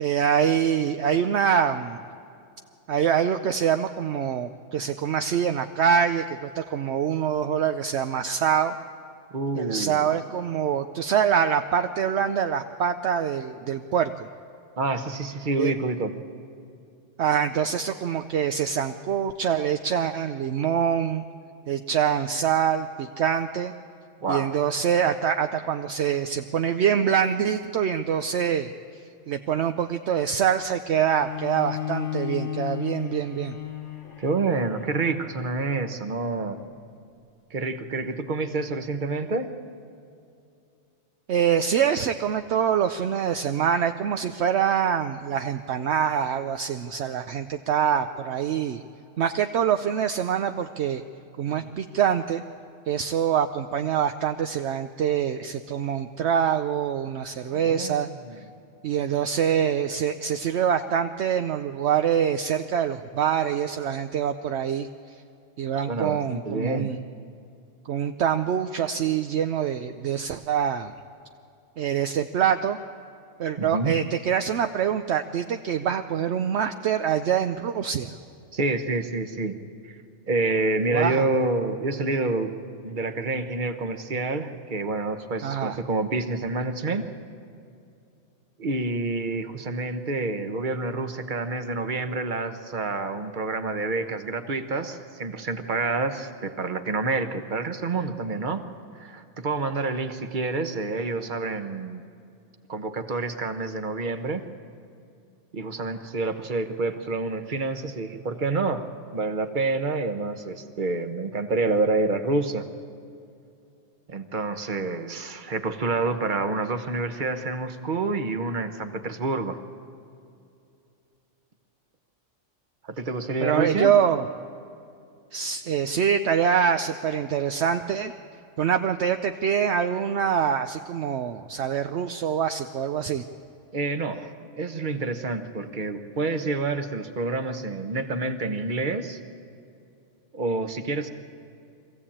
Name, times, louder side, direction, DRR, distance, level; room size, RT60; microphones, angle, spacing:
voice 1, 0.0-2.0 2.9-8.8 9.5-14.3 15.6-15.7 17.2-21.2 21.7-23.7 24.3-28.7 29.3-33.6 41.3-48.8 49.2-51.0 51.4-52.4 52.9-58.1 58.8-64.9 65.6-67.0 67.9-70.9 71.8-72.8 73.4-78.1 80.9-81.3 85.4-85.8 123.4-124.2 125.3-128.1 128.6-133.2, right 8 dB, 65° right, 8 dB, 0.9 m, -25 dB
voice 2, 9.3-10.1 14.8-16.1 24.2-24.5 34.2-36.6 37.5-39.5 51.6-51.8 57.5-58.4 65.8-66.9 73.6-73.9 78.5-79.5 80.3-82.5 82.8-87.1 88.6-98.6 98.9-102.0 102.7-104.4 105.5-108.9 109.1-112.6 114.1-119.6 122.8-123.9 133.7-139.2 140.3-141.1, right 3 dB, 40° right, 8 dB, 1.2 m, -28 dB
Bowed string instrument, 31.1-36.4, left 11 dB, 75° left, 1.8 m, -35 dB
23.5 x 15.5 x 8.7 m, 2.6 s
omnidirectional pair, 1.3 m